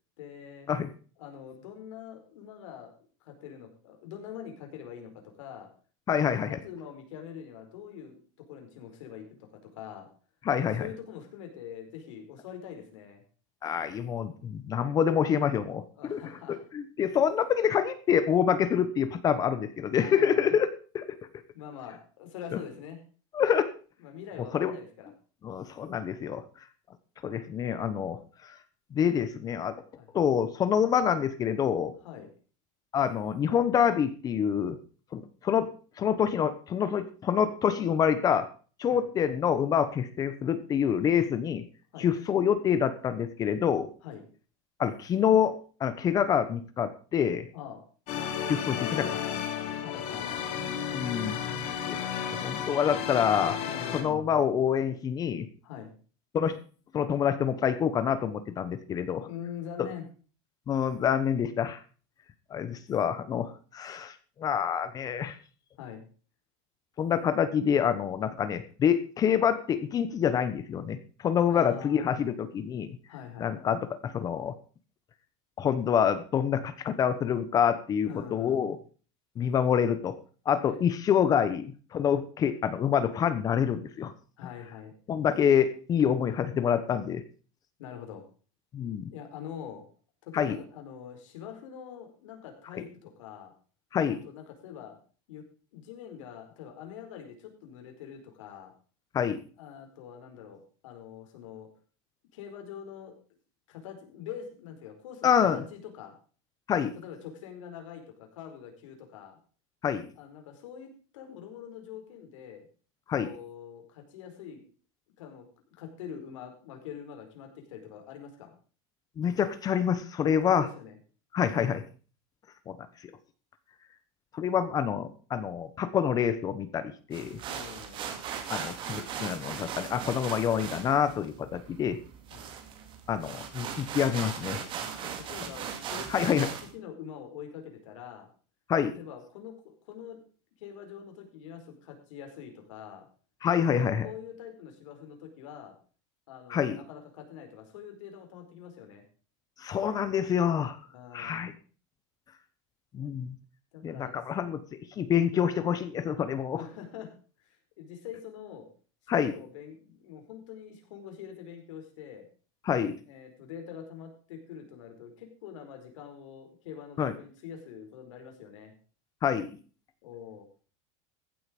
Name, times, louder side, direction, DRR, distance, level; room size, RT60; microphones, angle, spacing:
voice 1, 0.2-0.7 1.2-2.9 3.2-5.7 6.2-8.2 8.5-10.1 10.8-13.2 15.9-16.6 20.0-20.4 21.5-23.0 24.0-25.1 30.0-30.1 32.0-32.3 38.9-39.0 41.9-42.1 44.0-44.2 47.5-47.8 49.8-50.7 53.6-54.4 55.6-55.9 59.2-60.0 65.8-66.0 71.5-72.2 73.1-73.6 78.1-78.7 80.7-80.8 84.4-84.9 87.8-88.2 89.1-89.8 90.2-93.5 94.2-95.0 95.3-95.4 95.7-98.7 99.6-101.7 102.3-103.1 103.7-106.1 106.9-109.4 110.2-112.7 113.1-114.6 115.2-115.5 115.8-118.5 120.4-121.0 127.5-128.1 132.3-132.5 135.0-138.3 139.0-140.2 140.6-143.1 143.5-145.7 146.3-149.0 150.9-151.5 153.7-154.2 156.5-157.1 157.4-158.7 159.0-162.3 163.1-168.7 170.0-170.4, left 9 dB, 90° left, 4 dB, 4.7 m, -44 dB
voice 2, 6.1-6.6 10.4-10.9 13.6-16.2 16.7-20.7 20.9-21.1 23.3-23.7 24.5-24.7 25.4-26.4 27.2-28.5 28.9-29.8 30.1-31.9 32.9-34.8 35.1-35.7 36.0-38.5 38.8-41.6 42.0-43.9 44.8-47.5 48.5-49.2 50.9-51.4 51.9-52.0 52.3-53.6 53.9-55.5 56.3-56.6 56.9-59.3 59.8-59.9 60.7-61.8 62.5-65.3 67.0-73.0 73.4-74.6 75.6-78.8 79.4-80.2 80.5-84.1 85.1-87.2 88.7-89.1 90.3-90.6 93.9-94.2 99.1-99.4 105.2-105.6 106.7-106.9 109.8-110.1 113.1-113.3 119.2-120.7 121.3-121.8 122.7-122.8 124.3-127.4 128.5-132.0 133.1-134.6 136.1-136.5 138.7-138.9 143.4-144.1 146.5-146.8 149.6-150.8 151.1-151.5 152.9-153.4 153.8-156.6 159.1-159.3 162.7-163.0 167.0-167.1 169.2-169.6, left 8 dB, 25° left, 12 dB, 1.0 m, -27 dB
sound 1, 48.1-54.0, left 8 dB, 40° left, 2.7 m, -33 dB
sound 2, 127.1-136.7, right 7 dB, 30° right, 2.2 m, -38 dB
15.0 x 8.0 x 5.2 m, 0.38 s
supercardioid pair, 165°, 16 cm